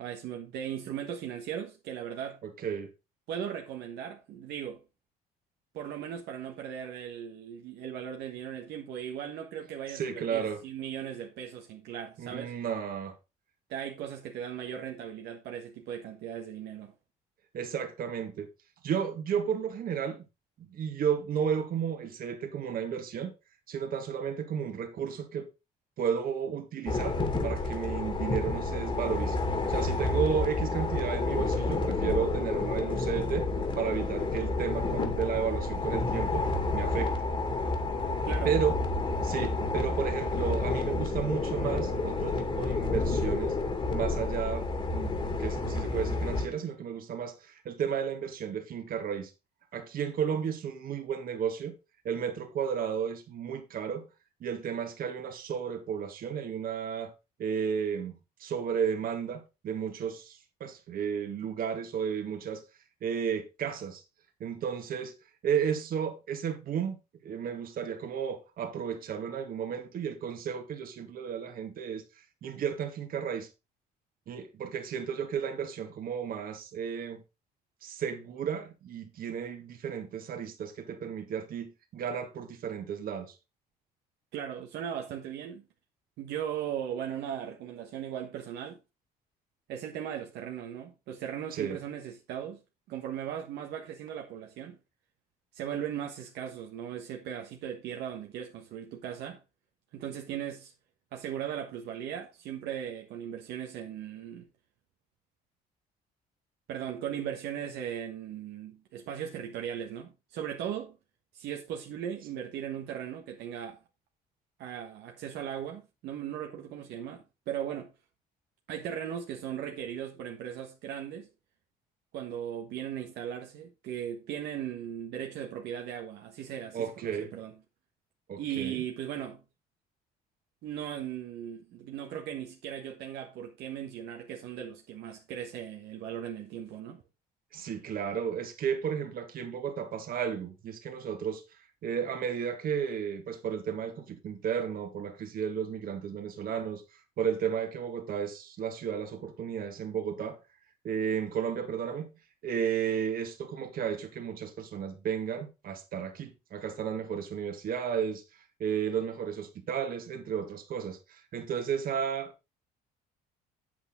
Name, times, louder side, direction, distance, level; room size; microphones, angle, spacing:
voice 1, 0.0-2.4 3.3-4.8 5.7-12.5 13.7-16.9 38.2-38.6 84.3-85.6 86.2-88.8 89.7-92.6 92.9-94.8 95.5-99.4 99.9-100.7 101.1-104.5 106.7-111.0 111.3-113.8 114.6-117.9 118.7-121.3 122.1-127.5 128.4-129.4 130.6-137.0, right 9 dB, 80° right, 1.4 m, -38 dB
voice 2, 2.4-2.9 9.9-10.6 12.2-13.2 17.5-18.5 18.8-20.2 20.6-23.3 23.7-25.5 26.0-29.4 29.7-33.5 33.8-37.1 38.4-38.8 39.2-43.6 43.9-49.3 49.7-51.7 52.0-54.1 54.4-57.1 57.4-58.1 58.4-62.6 63.0-64.0 64.4-65.1 65.4-67.0 67.2-72.0 72.4-73.5 74.3-77.2 77.8-83.3 91.5-91.8 126.7-127.3 128.3-128.8 137.5-141.4 141.8-146.8 147.2-150.4 150.8-152.1 152.4-158.2 158.6-162.3, right 7 dB, 60° right, 2.1 m, -33 dB
sound 1, 26.9-46.5, left 3 dB, 30° left, 2.3 m, -30 dB
8.4 x 8.3 x 3.8 m
cardioid pair, 110°, 17 cm